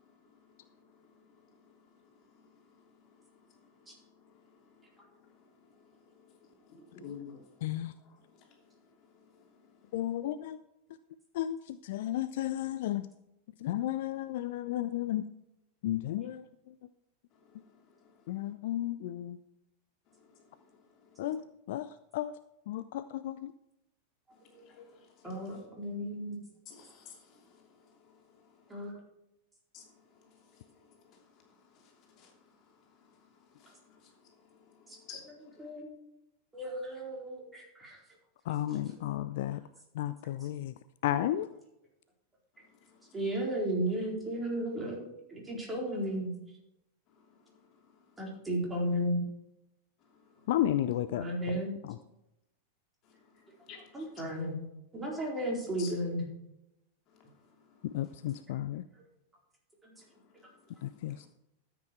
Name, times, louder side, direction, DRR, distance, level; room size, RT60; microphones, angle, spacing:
voice 1, 6.7-7.4 24.6-24.9 25.2-25.6 26.7-27.1 29.7-29.8 32.2-32.3 35.1-35.2 53.7-53.8 55.8-55.9, left 7 dB, 40° left, 1 dB, 2.9 m, -47 dB
voice 2, 7.6-7.9 9.9-10.6 11.3-13.1 13.6-15.2 15.8-16.4 18.3-19.4 21.2-21.4 21.7-21.9 22.1-22.3 22.7-23.5 38.5-39.6 40.0-40.7 41.0-41.5 50.5-51.2 51.9-52.0 57.8-58.8 60.8-61.3, left 13 dB, 55° left, 14 dB, 0.4 m, -33 dB
voice 3, 25.2-26.4 28.7-29.0 34.9-35.8 36.5-38.0 38.7-38.9 43.1-45.0 45.3-46.3 48.2-49.2 51.1-51.7 53.9-54.6 54.9-56.3 59.8-60.0, equal, 15° right, -2 dB, 4.3 m, -34 dB
13.0 x 8.1 x 4.5 m, 0.87 s
figure-of-eight pair, 90°, 0 cm